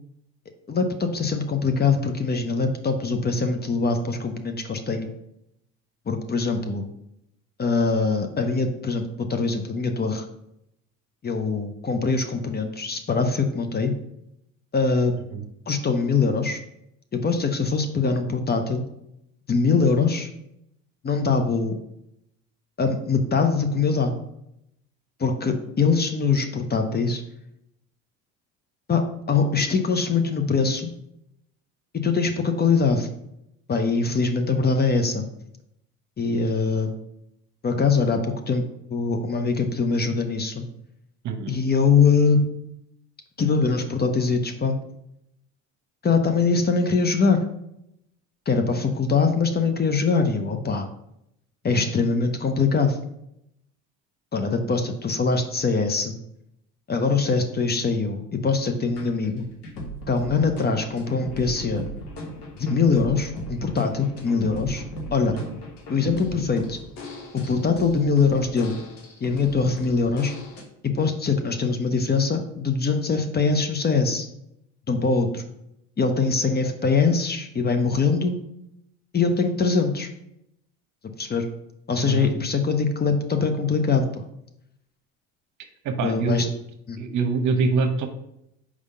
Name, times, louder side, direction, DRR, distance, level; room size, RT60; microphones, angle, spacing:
voice 1, 0.7-5.1 6.1-6.8 7.6-10.3 11.2-13.9 14.7-15.1 15.7-16.6 17.1-18.8 19.5-20.3 21.0-21.7 22.8-24.1 25.2-27.2 28.9-29.0 29.3-30.9 32.0-33.1 33.7-35.2 36.2-36.9 37.6-38.7 38.9-40.7 41.5-42.4 43.4-44.8 46.0-47.4 48.5-50.9 51.6-53.0 54.3-56.2 56.9-59.5 60.1-61.9 62.6-64.8 65.1-65.3 65.9-66.8 67.3-68.8 69.2-70.3 70.9-74.3 74.9-75.4 76.0-78.4 79.1-80.1 81.2-81.5 81.9-84.2 86.0-86.5 86.9-87.0, left 4 dB, 30° left, 7 dB, 0.7 m, -23 dB
sound 1, 58.8-70.6, equal, 75° left, 1.3 m, -37 dB
voice 2, 85.8-86.5 87.0-88.1, right 4 dB, 55° right, 7 dB, 0.9 m, -24 dB
4.9 x 3.5 x 5.5 m, 0.81 s
supercardioid pair, 85°, 34 cm